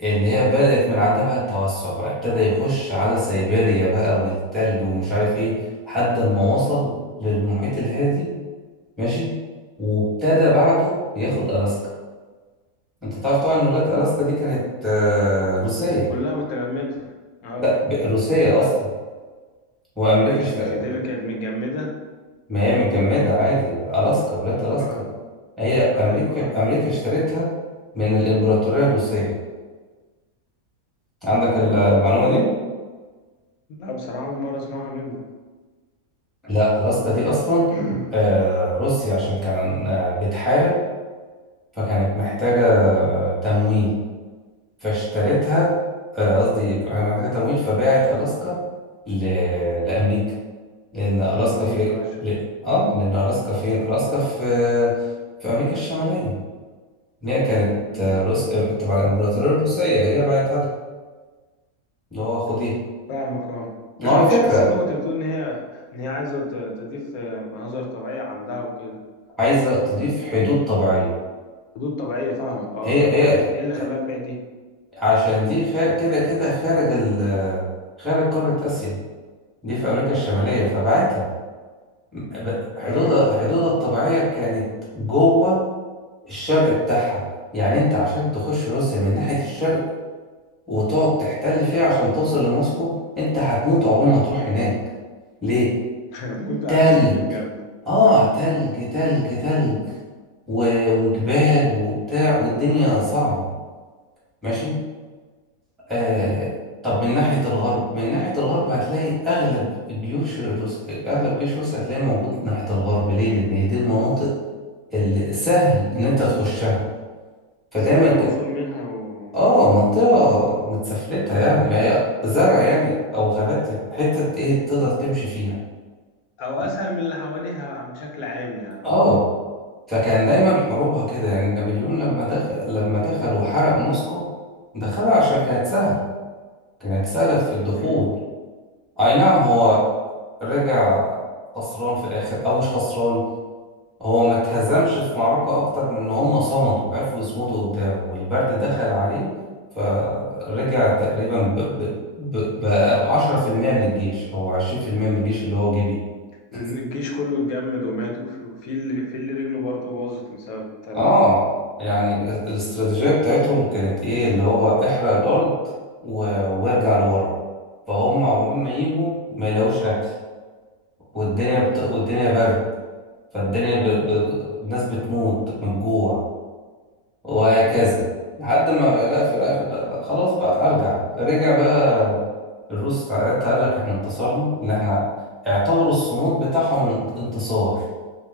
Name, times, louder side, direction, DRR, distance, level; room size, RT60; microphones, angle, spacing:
voice 1, 0.0-5.6 5.8-8.3 9.0-9.3 9.8-11.7 13.0-16.1 17.6-18.6 20.0-20.8 22.5-24.8 25.6-27.5 27.9-29.3 31.2-32.5 36.4-37.7 38.1-40.7 41.7-43.9 44.8-45.7 46.1-48.6 49.1-50.2 50.9-51.9 52.2-52.4 52.6-55.1 55.4-56.3 57.2-60.7 62.1-62.7 64.0-64.7 69.4-71.1 72.8-73.5 73.7-73.8 74.9-77.6 78.0-78.9 79.6-81.3 82.1-84.6 84.9-85.6 86.2-87.2 87.5-89.8 90.7-92.9 93.2-94.8 95.4-95.7 96.7-97.1 97.9-99.8 100.5-103.4 104.4-104.8 105.9-106.5 106.8-114.3 114.9-116.8 117.7-118.3 119.3-125.6 128.8-129.2 129.9-134.2 134.7-136.0 136.8-138.1 139.0-139.8 140.4-141.2 141.5-143.2 144.0-149.3 149.7-151.9 152.2-156.0 160.9-161.5 161.8-165.5 166.0-167.3 167.9-170.1 171.1-172.6 173.3-176.2 177.2-178.0 178.4-182.2 182.7-185.0 185.4-187.8, left 1 dB, ahead, -8 dB, 0.8 m, -20 dB
voice 2, 16.1-17.1 17.4-17.7 18.6-18.7 20.2-22.0 24.8-25.1 25.9-26.6 31.4-31.9 33.7-35.2 37.7-38.1 51.3-52.3 57.8-58.2 63.1-63.8 64.0-69.0 69.8-70.0 71.7-74.4 82.8-83.2 96.1-97.7 106.0-106.4 115.8-116.0 117.8-119.4 126.4-128.8 137.6-138.0 156.5-161.1, left 2 dB, 85° left, 1 dB, 1.0 m, -29 dB
2.3 x 2.2 x 3.3 m, 1.3 s
omnidirectional pair, 1.5 m